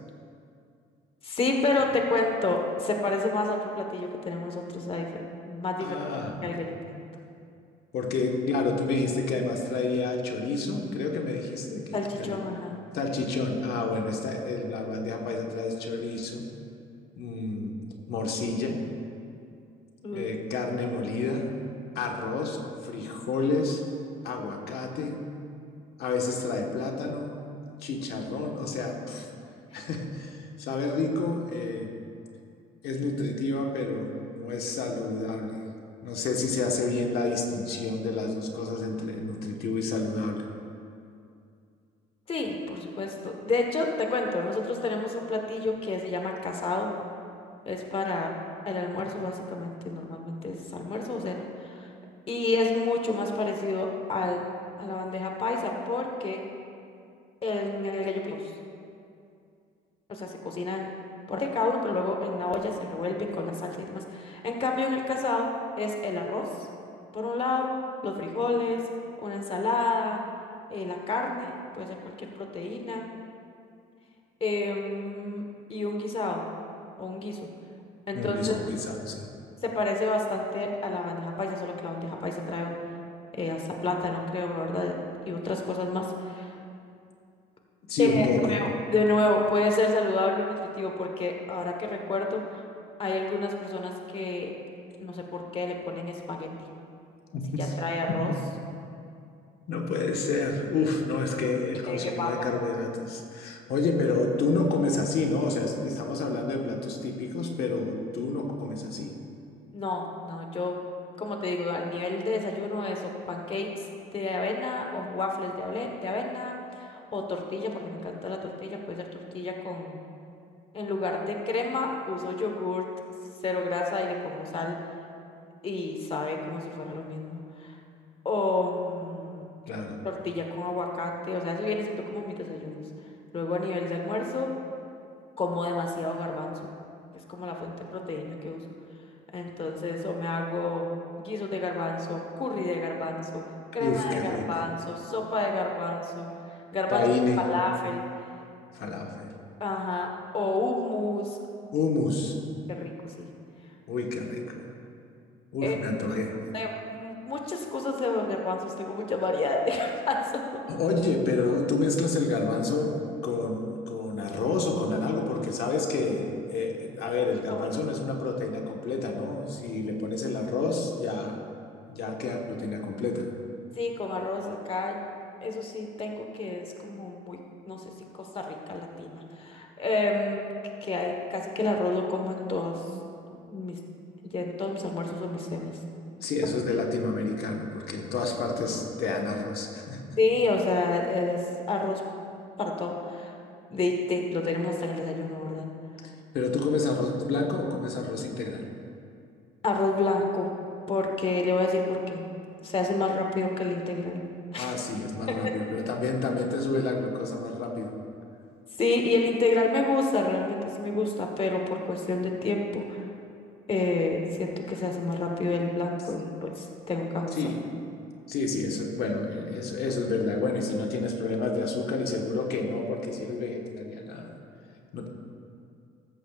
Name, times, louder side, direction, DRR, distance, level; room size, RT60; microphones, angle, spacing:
voice 1, 1.2-5.1 5.5-5.9 6.4-7.0 11.9-12.8 20.0-20.3 42.3-46.9 47.7-48.3 48.7-51.9 52.3-54.4 54.8-56.4 57.4-58.4 60.1-60.9 61.3-65.5 65.8-66.4 67.1-67.7 68.0-68.8 69.2-70.2 70.7-73.0 74.4-75.4 75.7-76.4 77.0-77.4 78.1-78.6 79.6-82.8 83.4-86.5 88.0-92.6 93.0-94.5 95.0-96.5 97.6-98.3 101.9-102.5 109.7-110.8 111.2-113.7 114.1-119.0 119.3-120.0 120.7-122.8 123.4-124.8 125.6-127.7 128.2-129.4 130.0-132.8 133.3-134.5 135.4-136.7 137.3-138.6 139.3-140.8 141.2-143.4 143.7-146.4 146.7-147.0 147.4-148.1 149.6-151.4 152.7-153.3 155.6-155.8 156.5-160.2 167.5-167.7 173.8-174.9 175.4-177.4 177.7-180.4 180.8-182.8 183.5-183.8 184.2-185.8 190.2-192.0 192.6-193.3 193.7-195.7 199.6-200.5 200.9-202.2 202.6-204.2 204.5-204.7 205.3-205.4 208.8-213.0 213.7-217.4, left 3 dB, 35° left, 3 dB, 1.3 m, -29 dB
voice 2, 5.8-6.4 7.9-12.4 12.9-16.4 17.2-17.7 18.1-18.8 20.1-21.5 21.9-23.8 24.2-25.2 26.0-27.4 27.8-29.3 29.7-31.9 32.8-35.6 36.0-40.4 78.1-79.3 87.9-88.6 97.3-97.7 98.1-98.2 99.7-109.1 129.7-130.0 143.8-144.6 146.9-147.4 148.7-149.3 151.7-152.4 153.9-154.7 155.5-156.3 160.7-163.0 163.2-171.4 171.9-173.3 186.2-190.2 196.3-198.6 204.5-207.9 217.3-217.6 218.3-224.3 224.9-225.1, left 3 dB, 70° left, 1 dB, 1.4 m, -29 dB
14.0 x 13.0 x 2.4 m, 2.4 s
cardioid pair, 110°, 17 cm